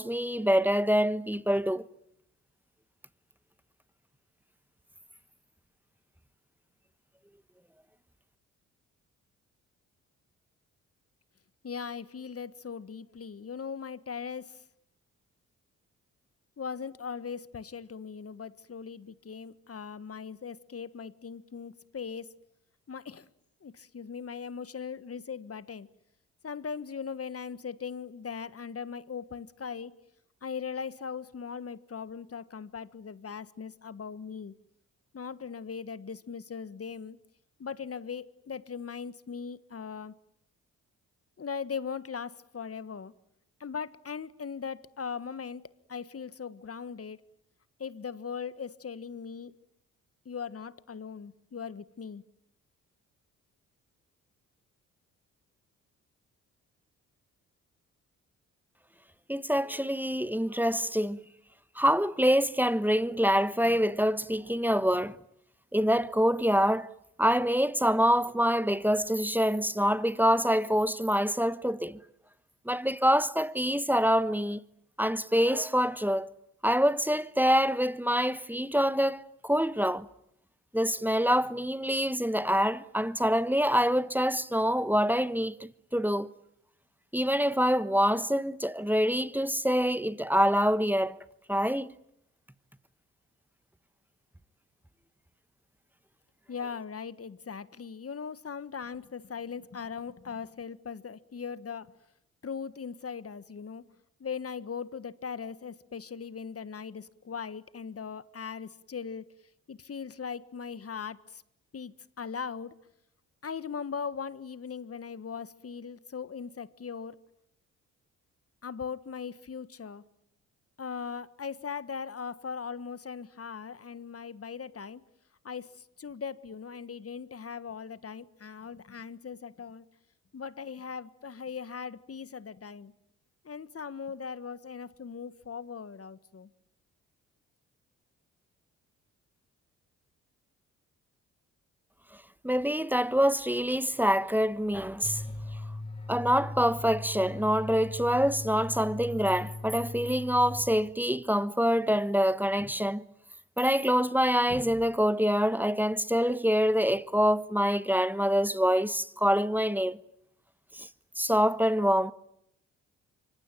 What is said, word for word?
me better than people do. Yeah, I feel that so deeply. You know, my terrace wasn't always special to me, you know, but slowly it became uh, my escape, my thinking space, my excuse me, my emotional reset button. Sometimes, you know, when I'm sitting there under my open sky, I realize how small my problems are compared to the vastness above me. Not in a way that dismisses them, but in a way that reminds me. Uh, that they won't last forever. But and in that uh, moment, I feel so grounded. If the world is telling me you are not alone, you are with me. It's actually interesting how a place can bring clarify without speaking a word. In that courtyard, I made some of my biggest decisions not because I forced myself to think, but because the peace around me and space for truth. I would sit there with my feet on the cool ground, the smell of neem leaves in the air, and suddenly I would just know what I need to do, even if I wasn't ready to say it aloud yet, right? Yeah, right, exactly. You know, sometimes the silence around us help us the, hear the truth inside us, you know. When I go to the terrace, especially when the night is quiet and the air is still, it feels like my heart speaks aloud. I remember one evening when I was feel so insecure about my future. Uh, I sat there uh, for almost an hour, and my by the time I stood up, you know, and I didn't have all the time all the answers at all, but I have I had peace at the time, and somehow there was enough to move forward also. Maybe that was really sacred means. Uh, not perfection, not rituals, not something grand, but a feeling of safety, comfort, and uh, connection. When I close my eyes in the courtyard, I can still hear the echo of my grandmother's voice calling my name, soft and warm.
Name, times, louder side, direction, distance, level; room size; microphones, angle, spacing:
voice 1, 0.0-1.9 59.3-61.2 61.8-65.2 65.7-66.9 67.2-72.0 72.6-74.6 75.0-76.3 76.6-80.1 80.7-86.3 87.1-91.2 91.5-91.9 142.4-145.2 146.1-153.0 153.6-160.0 160.7-160.9 161.2-162.1, equal, 5° right, 1.2 m, -26 dB
voice 2, 11.6-14.6 16.6-22.3 22.9-23.3 23.6-25.9 26.4-30.0 30.4-34.6 35.1-37.2 37.6-40.1 41.4-43.1 43.6-45.6 45.9-47.2 47.8-49.5 50.2-52.2 96.5-101.9 102.4-103.8 104.2-109.2 109.7-111.4 111.7-112.8 113.4-117.2 118.6-120.0 120.8-125.0 125.4-129.9 130.3-132.9 133.4-136.5, left 6 dB, 35° left, 1.6 m, -39 dB
sound 1, 145.0-151.1, left 2 dB, 15° left, 6.8 m, -39 dB
26.0 x 25.0 x 9.1 m
hypercardioid pair, 45°, 39 cm